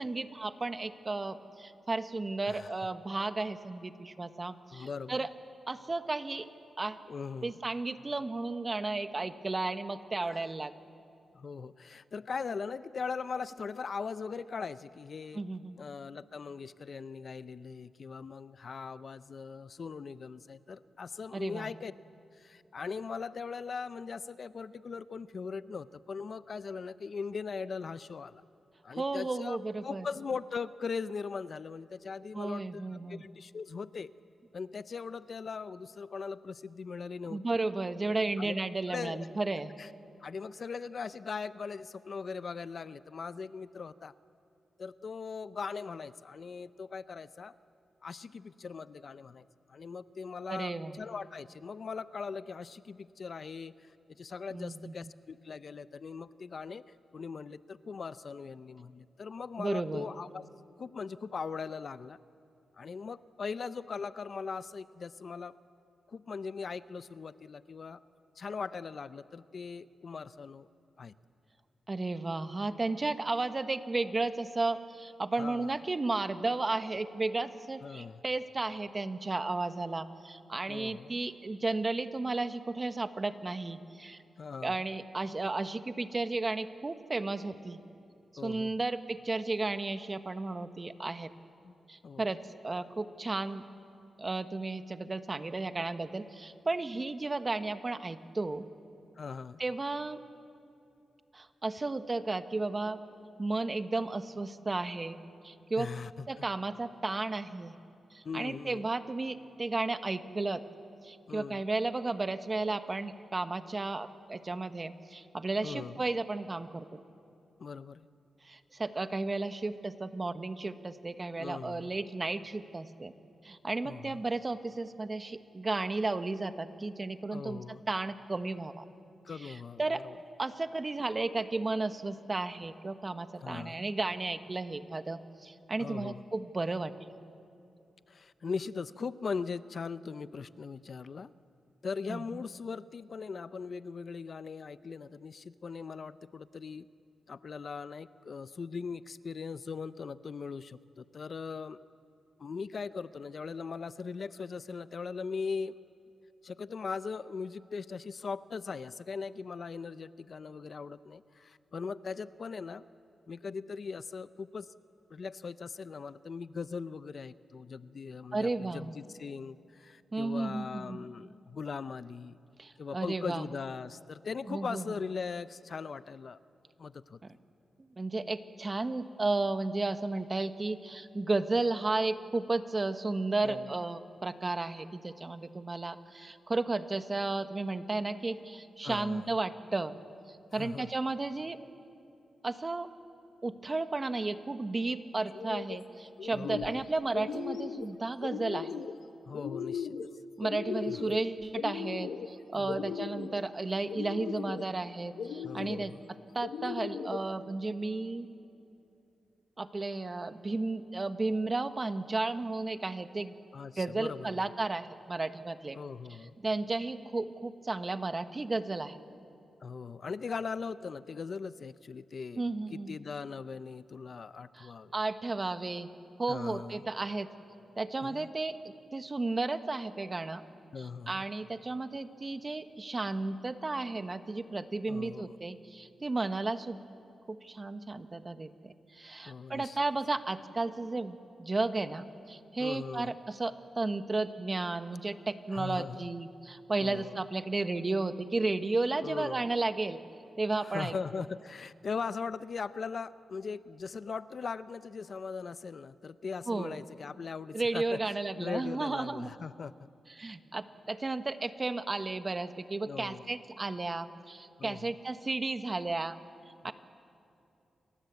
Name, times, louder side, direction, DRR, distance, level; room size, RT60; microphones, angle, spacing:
voice 1, 0.0-5.3 5.7-6.5 6.8-7.0 7.4-10.7 15.3-15.7 21.3-21.7 28.9-30.1 32.3-33.2 37.3-39.7 50.5-51.0 54.5-54.9 59.6-60.1 71.9-84.2 84.6-87.8 88.4-91.3 91.9-92.4 92.6-93.6 94.2-98.6 99.6-100.2 101.3-103.0 103.4-105.2 105.4-105.9 106.3-107.7 108.1-110.6 111.0-117.0 118.4-123.1 123.4-128.8 129.4-130.0 130.4-136.9 142.1-142.2 168.3-169.0 170.1-171.0 172.6-173.4 174.5-174.8 178.0-189.9 190.3-191.6 192.4-192.9 193.4-198.8 200.4-208.3 209.6-213.3 213.8-215.8 216.4-219.0 222.4-223.0 224.5-225.9 226.2-227.3 227.8-228.6 228.9-230.4 231.1-236.8 237.3-250.0 250.4-250.9 256.5-256.8 257.5-259.3 260.2-266.2 266.6-266.7, right 3 dB, 30° right, 10 dB, 1.3 m, -33 dB
voice 2, 4.7-5.2 7.1-7.5 10.2-10.4 11.3-15.4 15.8-21.9 22.4-28.4 28.8-29.6 29.8-32.8 33.1-34.1 34.5-37.4 38.4-38.5 38.9-39.3 39.8-39.9 40.2-44.1 44.8-47.5 48.0-56.8 57.1-60.5 60.8-62.2 62.8-65.5 66.1-68.0 68.4-70.7 71.0-71.1 75.4-75.7 77.8-78.2 80.7-81.2 84.4-84.8 88.4-88.7 91.6-91.7 92.0-92.4 96.9-97.0 99.2-99.6 105.8-106.4 108.2-108.9 111.3-111.6 115.6-116.0 117.6-118.1 121.4-121.9 123.8-124.2 127.3-127.8 129.2-130.2 133.4-133.8 135.8-136.2 138.1-141.3 141.8-146.9 147.3-151.8 152.4-155.8 156.4-162.8 163.3-164.7 165.1-172.4 172.8-176.4 176.8-177.2 183.4-183.8 188.8-189.3 190.5-190.9 196.3-196.8 199.2-200.0 200.9-201.2 202.5-203.0 205.4-206.0 213.5-214.5 215.7-216.4 219.6-222.4 222.7-224.9 226.3-226.8 228.0-228.3 230.7-231.3 234.9-235.3 239.2-239.8 242.6-243.2 245.5-246.1 246.8-247.2 249.0-249.5 250.6-259.9 262.8-263.3 264.6-264.9 266.6-266.7, left 5 dB, 55° left, 15 dB, 0.7 m, -40 dB
sound 1, 195.3-195.8 196.2-196.8 197.1-197.9 198.2-198.9 199.3-200.1 200.4-201.2 201.5-202.3 202.7-203.4 203.9-204.6 205.2-205.8 206.4-207.2, left 7 dB, 80° left, 1.0 m, -37 dB
28.5 x 24.0 x 8.2 m, 2.7 s
cardioid pair, 90°, 0 cm